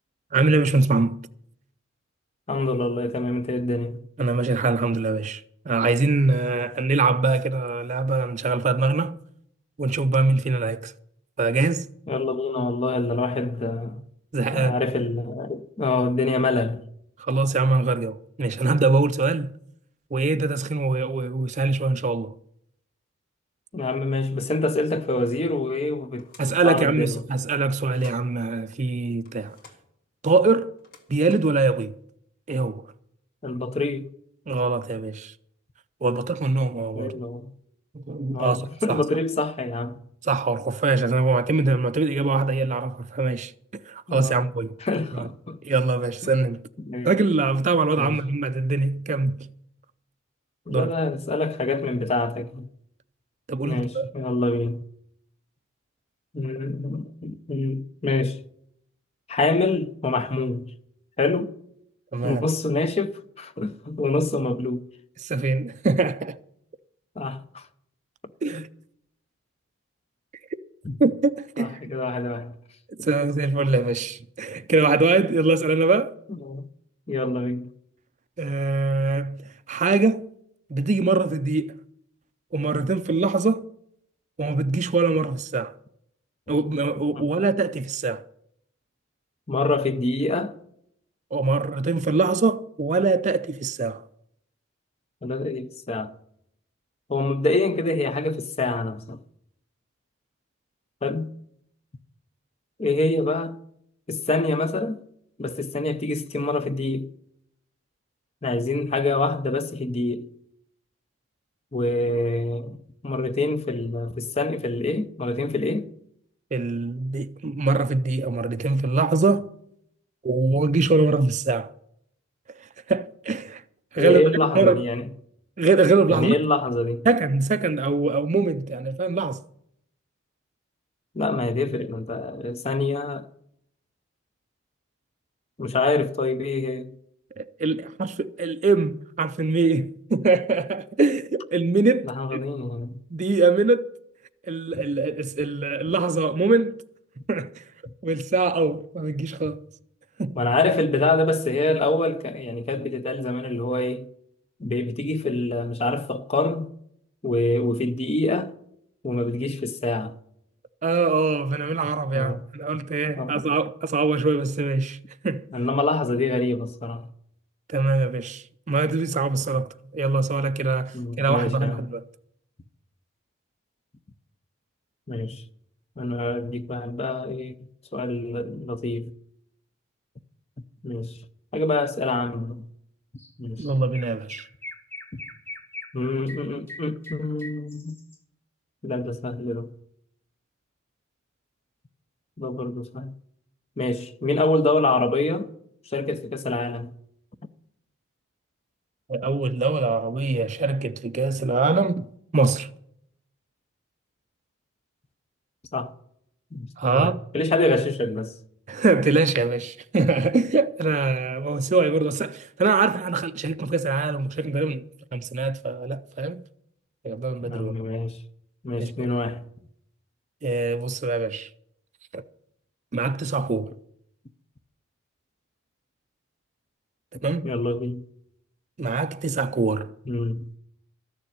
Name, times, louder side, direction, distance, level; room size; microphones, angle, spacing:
voice 1, 0.3-1.2 4.2-5.4 5.7-9.2 9.8-10.9 11.4-11.9 14.3-14.8 17.2-19.5 20.1-22.3 26.4-29.6 30.2-30.7 31.1-31.9 32.5-32.8 34.5-35.3 36.0-37.2 37.9-39.0 40.2-43.5 43.9-44.7 45.1-45.3 45.6-46.6 47.0-49.5 50.7-50.9 53.5-54.1 62.1-62.5 65.2-66.4 68.4-68.7 71.0-71.8 72.9-76.1 78.4-79.4 79.7-80.2 80.7-81.7 82.5-83.6 84.4-85.7 86.5-88.2 91.3-94.0 116.5-119.5 120.2-121.7 122.9-123.6 123.9-124.2 124.5-124.8 125.6-126.3 127.1-129.4 137.4-142.4 143.1-143.9 144.5-146.8 147.3-147.6 148.0-149.6 150.2-150.4 160.8-165.0 165.2-165.4 167.7-172.0 183.6-184.4 199.1-202.1 202.3-202.7 206.8-207.2 208.7-214.8 215.1-216.4 217.0-217.7 218.8-219.1 220.4-221.5 222.1-222.2 222.9-223.7 227.2-227.5 228.8-229.9, right 3 dB, 35° right, 0.4 m, -23 dB
voice 2, 2.5-4.0 12.1-14.0 14.5-16.9 23.7-27.2 33.4-34.1 36.9-37.5 38.3-39.9 44.1-44.5 44.8-45.6 46.2-46.3 46.8-47.2 48.0-48.2 50.7-52.7 53.6-54.8 56.3-58.4 59.3-60.7 61.2-61.5 62.2-64.9 67.2-67.7 68.5-68.6 70.8-71.0 71.6-72.5 73.0-73.1 76.3-76.7 77.1-77.7 87.1-87.3 89.5-90.5 95.2-96.1 97.1-99.2 101.0-101.3 102.8-103.6 104.1-105.0 105.4-107.1 108.4-110.3 111.7-112.8 113.0-115.9 124.0-125.1 126.1-127.1 131.1-133.3 135.6-137.0 142.0-143.0 144.7-144.8 150.3-154.1 154.6-156.7 157.2-158.5 159.0-160.1 162.1-162.4 163.2-163.4 165.5-167.1 170.9-171.9 175.1-175.4 176.0-177.5 177.9-179.1 180.8-181.2 181.5-182.7 183.4-183.6 185.1-185.2 185.9-188.0 188.8-189.7 192.4-193.1 193.8-195.5 195.9-196.9 205.7-205.9 206.5-208.3 217.4-218.2 218.6-219.4 227.4-228.0 230.1-230.5, left 2 dB, 30° left, 0.6 m, -26 dB
sound 1, 26.2-26.7 27.7-28.3 29.2-29.8 30.8-31.6, left 4 dB, 50° left, 2.2 m, -51 dB
Chirp tweet, 183.2-183.3 183.6-188.2, left 2 dB, 10° left, 1.0 m, -41 dB
14.0 x 6.8 x 9.1 m
head